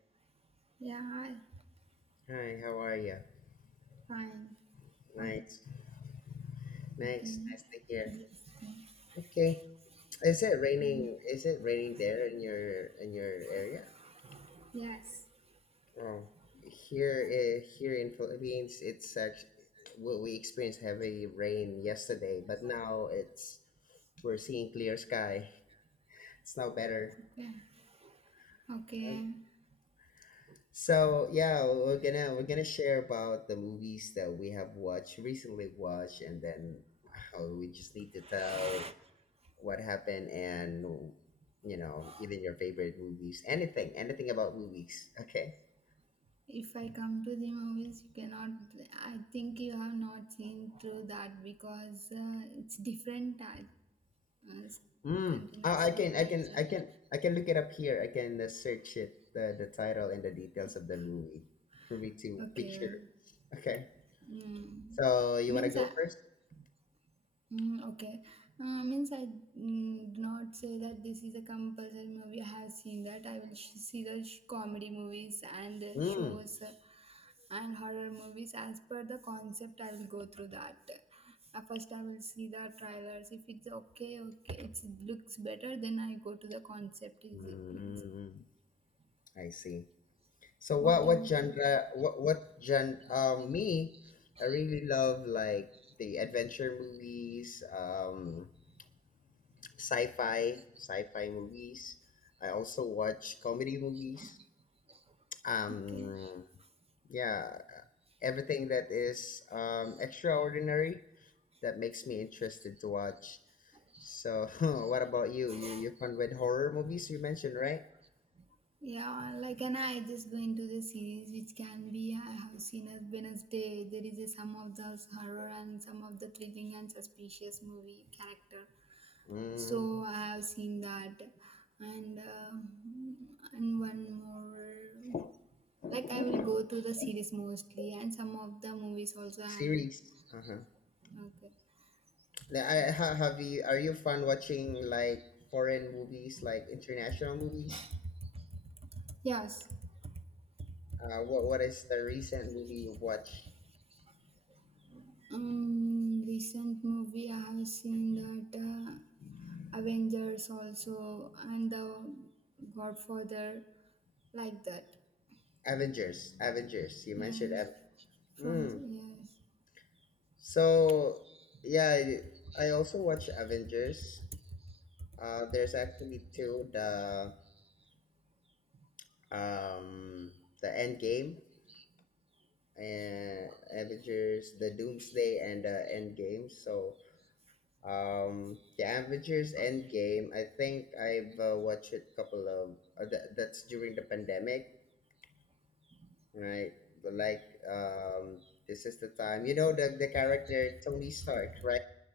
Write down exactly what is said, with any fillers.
Yeah, hi. Hi, how are you? Fine. Fine. Nice, nice, Okay. nice to hear. Yes. Okay, is it raining? Is it raining there in your in your area? Yes. Oh, here, uh, here in Philippines, it's such. We we experienced heavy rain yesterday, but now it's we're seeing clear sky. It's now better. Okay. Okay. So yeah, we're gonna we're gonna share about the movies that we have watched recently watched, and then how we just need to tell what happened and you know even your favorite movies, anything anything about movies. Okay. If I come to the movies, you cannot. I think you have not seen through that because uh, it's different type uh, mm. I, I can i can i continuation. can i can look it up here. I can uh, search it, the the title and the details of the movie for me to picture. Okay. Okay, Mm. so you want to Means go I, first? Mm, okay. Uh, means I mm, do not say that this is a compulsory movie. I have seen that. I will sh- see the sh- comedy movies and uh, mm. shows uh, and horror movies. As per the concept, I will go through that. Uh, first, I will see the trailers. If it's okay, okay, it looks better, then I go to the concept. Is it means Mm. I see. So what what what about you? genre, what what gen um me, I really love like the adventure movies, um sci-fi sci-fi movies. I also watch comedy movies. Okay. Um, yeah, everything that is um, extraordinary that makes me interested to watch. So, what about you? You you fun with horror movies? You mentioned, right? Yeah, like and I just go into the series which can be I have seen as Wednesday. There is a, some of the horror and some of the thrilling and suspicious movie character. So Mm, I have seen that, and uh, and one more. Like I will go to the series mostly, and some of the movies also I have. series. Uh huh. Okay. I ha- have you. Are you fun watching like foreign movies, like international movies? Yes. Uh, what what is the recent movie you watched? Um, recent movie I have seen that uh, Avengers also and the Godfather like that. Avengers. Avengers. You mentioned. Yes, Av- first mm. yes. So yeah, I I also watch Avengers. Uh, there's actually two, the um the End Game and Avengers, the Doomsday and the End Game. So um the Avengers End Game, I think I've uh, watched it couple of uh, th- that's during the pandemic, right? But like um this is the time, you know, the the character Tony Stark, right?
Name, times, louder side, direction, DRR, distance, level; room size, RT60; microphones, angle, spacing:
voice 1, 0.8-1.6 4.1-4.5 5.2-5.3 7.0-9.4 10.0-10.2 10.8-11.1 11.9-12.3 13.1-15.6 16.4-16.6 19.8-19.9 22.6-22.8 24.2-24.3 27.4-28.3 28.7-29.4 30.5-30.6 32.8-32.9 37.1-37.3 38.1-38.9 42.0-42.3 46.5-53.7 54.4-54.8 55.3-56.6 60.7-61.2 61.7-62.1 62.4-63.1 64.2-65.0 65.5-65.9 66.5-66.7 67.5-87.9 90.8-91.6 94.4-94.6 98.7-98.8 103.9-104.5 104.9-105.2 105.9-106.3 109.9-110.0 113.1-113.2 113.7-114.1 114.7-114.9 115.5-116.1 116.8-117.0 118.4-118.5 118.8-129.3 129.6-135.2 135.9-139.9 140.4-140.5 141.0-141.5 141.8-141.9 142.8-142.9 144.1-144.2 146.3-146.5 147.1-147.2 147.7-148.6 148.9-150.1 150.6-151.0 151.4-151.5 152.8-153.0 153.9-154.1 154.5-159.0 159.4-162.3 162.6-163.6 164.3-164.8 165.3-165.4 167.2-167.6 168.4-169.3 171.5-171.7 172.5-172.7 173.3-173.4 174.4-175.1 176.3-176.5 180.2-180.4 181.7-181.9 183.0-184.1 185.0-185.1 185.8-186.0 187.5-187.6 189.6-189.7 195.9-196.2 201.2-201.5, right 4 dB, 45° right, 10 dB, 0.9 m, -42 dB
voice 2, 2.3-3.2 5.1-8.1 9.2-9.7 10.2-13.9 16.0-16.3 16.6-19.4 19.8-23.6 23.9-24.0 24.2-25.6 26.1-27.2 28.3-28.6 29.0-29.2 30.0-30.5 30.7-36.8 37.1-38.8 39.6-41.1 41.6-45.5 55.0-61.4 61.9-63.0 63.5-63.9 65.0-66.1 75.9-76.4 87.3-88.5 89.4-89.9 90.4-95.7 96.0-98.5 99.8-102.0 102.4-104.4 105.3-106.5 107.1-107.8 108.2-111.3 111.6-113.4 113.6-117.8 129.3-129.8 135.1-135.3 135.8-136.5 137.8-137.9 139.5-140.7 142.5-145.2 145.5-147.8 151.0-153.5 159.2-159.8 165.6-167.7 168.4-168.8 170.4-171.2 171.6-174.2 175.2-177.4 179.3-180.3 180.6-181.4 182.8-187.0 187.8-194.6 196.3-196.7 197.0-198.4 198.7-201.8, left 6 dB, 75° left, 13 dB, 0.4 m, -35 dB
25.5 x 9.9 x 4.6 m, 0.93 s
wide cardioid pair, 80°, 14 cm